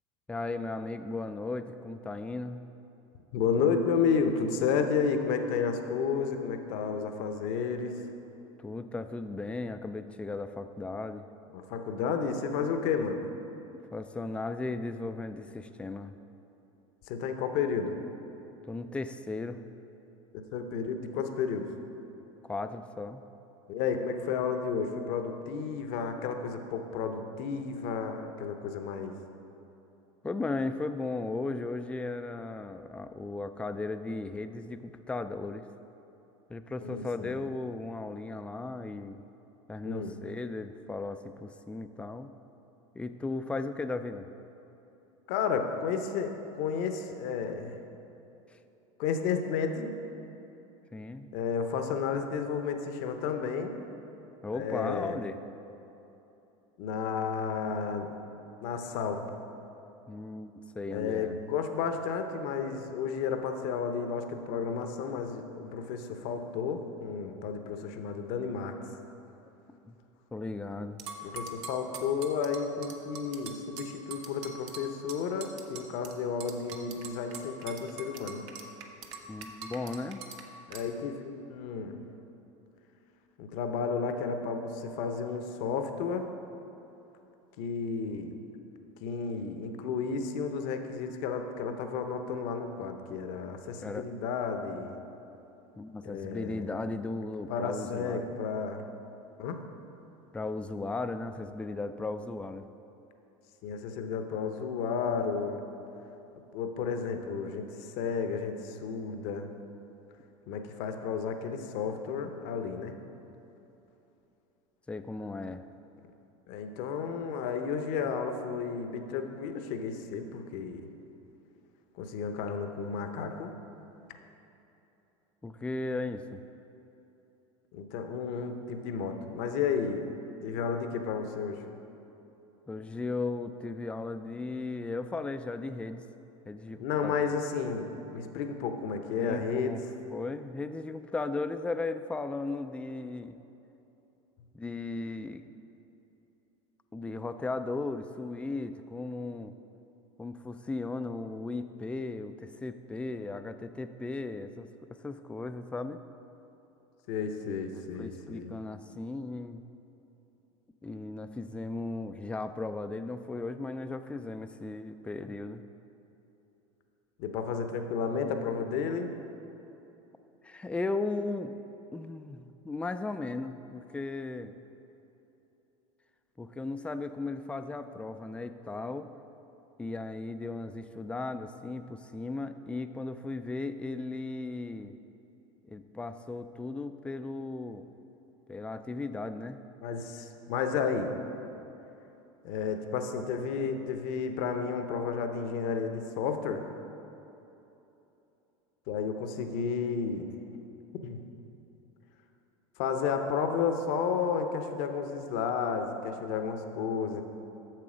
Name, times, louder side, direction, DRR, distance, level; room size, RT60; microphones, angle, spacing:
voice 1, 0.3-2.6 8.6-11.3 13.9-16.1 18.6-19.6 22.4-23.3 30.2-35.7 36.5-39.2 39.7-42.3 42.9-44.3 50.9-51.3 54.4-55.4 60.1-61.4 69.8-70.0 70.3-71.0 79.3-80.2 93.5-94.1 95.8-98.3 100.3-102.7 114.9-115.6 125.4-126.4 132.7-136.1 136.5-137.2 139.2-139.8 140.1-143.4 144.5-145.4 146.9-149.5 150.2-156.0 157.7-159.6 160.8-165.6 170.4-171.5 171.9-174.6 176.4-179.1 179.8-185.0 185.7-187.8 188.5-189.6, left 3 dB, 5° left, 10 dB, 0.3 m, -36 dB
voice 2, 3.3-8.1 11.5-13.3 17.1-18.0 20.5-21.7 23.7-29.2 36.8-37.4 39.8-40.2 45.3-47.8 49.0-50.0 51.3-53.8 54.5-55.2 56.8-58.1 58.6-59.3 60.9-68.8 71.2-78.5 80.7-82.0 83.4-86.3 87.6-88.3 89.0-95.0 96.0-96.7 97.5-98.8 99.4-99.6 103.6-105.6 106.5-109.5 110.5-113.0 116.5-120.9 122.0-123.6 127.7-130.1 130.4-131.6 136.8-139.8 157.1-158.5 167.2-169.1 189.8-191.1 192.4-196.7 198.9-200.3 201.0-201.2 202.8-207.2, left 6 dB, 65° left, 6 dB, 0.8 m, -32 dB
sound 1, 71.0-76.2 76.4-80.4 80.7-80.8, right 4 dB, 75° right, 0.9 m, -42 dB
7.6 x 6.7 x 5.0 m, 3.0 s
hypercardioid pair, 100°, 17 cm